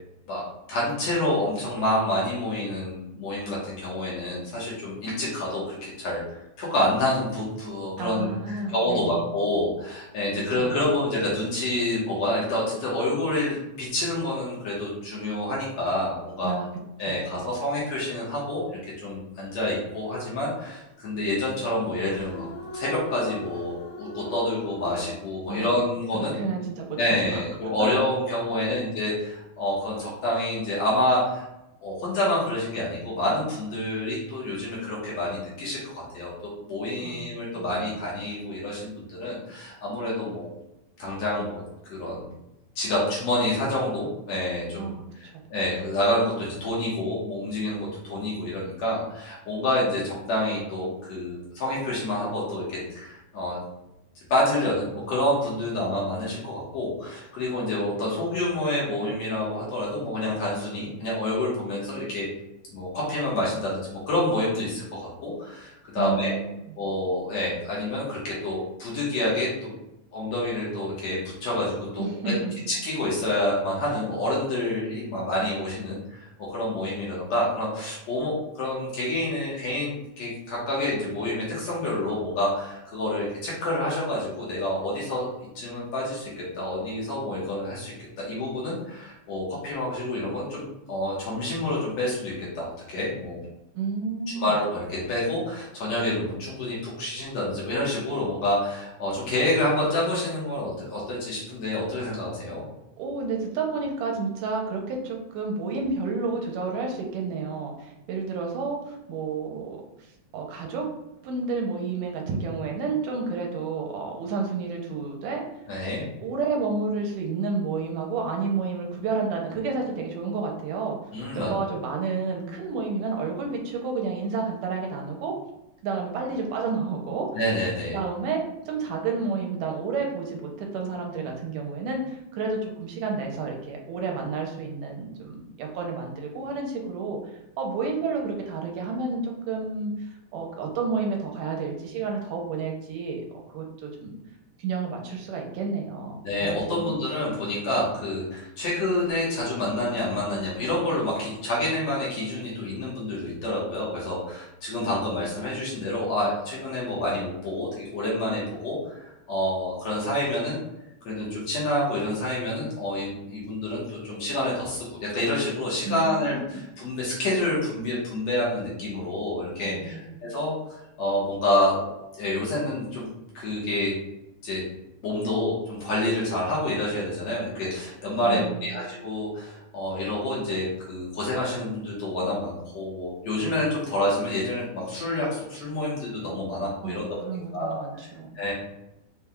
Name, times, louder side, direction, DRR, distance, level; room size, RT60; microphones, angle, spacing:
voice 1, 0.7-16.5 17.0-26.4 27.0-31.5 31.8-40.5 41.0-41.6 41.9-42.3 42.8-53.6 54.3-62.3 62.7-66.4 66.8-69.7 70.1-72.4 72.7-85.3 85.6-87.9 88.2-93.4 94.4-102.6 115.7-116.1 121.1-121.9 127.3-128.0 146.2-160.6 161.0-171.8 172.2-173.1 173.3-173.9 174.4-174.6 175.0-187.0 187.5-187.8 188.3-188.5, left 1 dB, 60° left, -6 dB, 2.2 m, -28 dB
voice 2, 8.0-9.2 10.6-10.7 16.4-16.7 17.1-17.4 25.5-25.7 26.3-27.0 27.2-27.4 37.0-38.0 44.8-44.9 45.2-45.3 66.0-66.6 72.0-72.5 93.7-94.5 103.0-109.8 110.3-110.9 111.2-115.4 116.2-121.1 121.4-125.3 125.8-127.3 127.9-137.2 137.6-144.2 144.6-147.0 165.9-166.6 169.6-170.2 178.2-178.9 186.8-188.3, right 4 dB, 80° right, 1 dB, 2.2 m, -30 dB
sound 1, 19.9-20.6 22.0-25.2, left 1 dB, 80° left, 1.5 m, -40 dB
5.7 x 3.4 x 2.3 m, 0.88 s
omnidirectional pair, 3.8 m